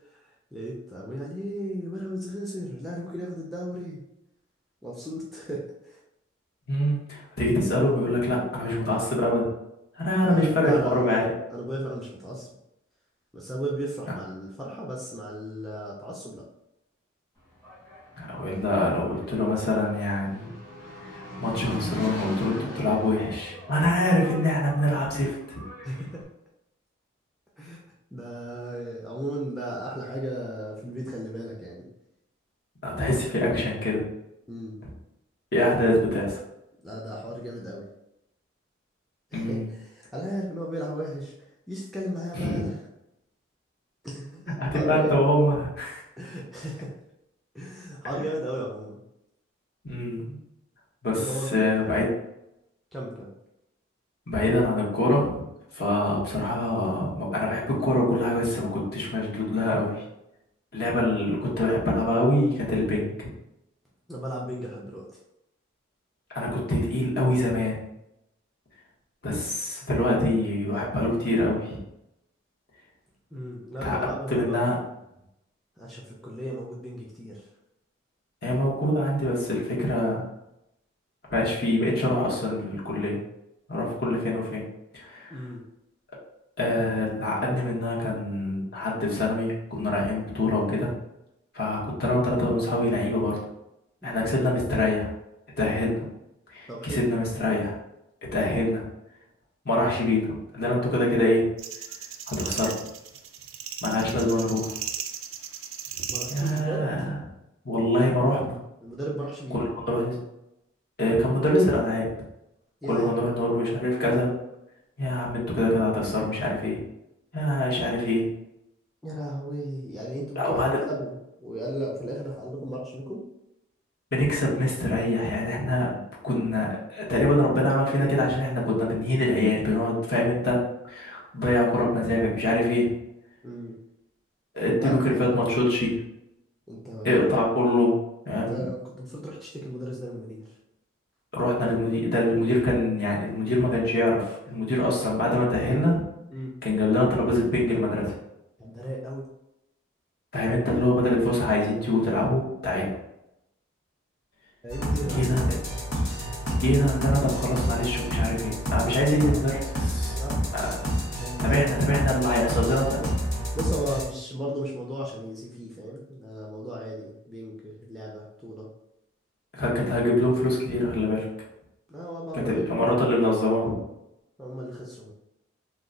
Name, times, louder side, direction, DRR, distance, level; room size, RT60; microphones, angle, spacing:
voice 1, 0.1-4.0 4.8-6.0 10.2-12.5 13.3-16.4 25.8-26.2 27.6-27.8 28.1-31.9 34.5-34.8 36.8-37.8 39.3-42.8 44.0-45.2 46.2-46.9 47.5-49.0 51.2-51.9 52.9-53.3 64.1-65.1 73.3-74.8 75.8-77.5 85.3-85.7 94.0-94.2 96.7-97.0 106.1-107.1 108.8-109.6 112.8-113.6 119.0-120.6 120.9-123.2 133.4-133.7 134.8-135.4 136.7-137.2 138.3-140.5 146.3-146.5 148.6-149.3 154.6-155.6 160.1-160.4 161.2-161.8 163.5-168.7 171.9-172.6 174.4-175.1, equal, ahead, -5 dB, 0.4 m, -35 dB
voice 2, 6.7-9.5 9.9-11.3 18.2-20.5 21.2-25.6 32.8-34.0 35.5-36.4 39.3-39.7 42.3-42.6 44.6-46.0 49.8-50.4 51.0-52.1 54.3-55.4 55.7-60.0 60.7-63.3 66.3-67.8 69.2-71.8 73.8-74.0 74.3-74.8 78.4-80.3 81.3-83.2 83.7-84.6 84.9-85.4 86.6-90.9 91.5-93.4 94.0-95.1 95.6-96.1 96.5-97.7 98.3-98.8 99.6-101.4 102.3-102.8 103.8-104.8 106.3-107.0 107.6-108.6 109.5-110.2 111.0-112.1 112.9-114.3 115.0-116.8 117.3-118.3 120.3-120.8 124.1-126.0 126.2-130.6 130.9-132.9 134.5-135.9 137.0-137.9 138.3-138.6 141.3-146.0 146.6-148.1 150.3-152.9 155.0-155.4 156.6-160.2 160.5-160.6 161.4-163.0 169.5-171.3 172.3-173.8, left 1 dB, 50° left, -5 dB, 1.1 m, -25 dB
Engine, 17.4-26.2, equal, 20° left, 1.4 m, -41 dB
sound 1, 101.6-106.6, right 9 dB, 85° right, 0.4 m, -36 dB
sound 2, 154.7-164.0, equal, 90° left, 1.1 m, -29 dB
3.0 x 2.2 x 3.8 m, 0.84 s
head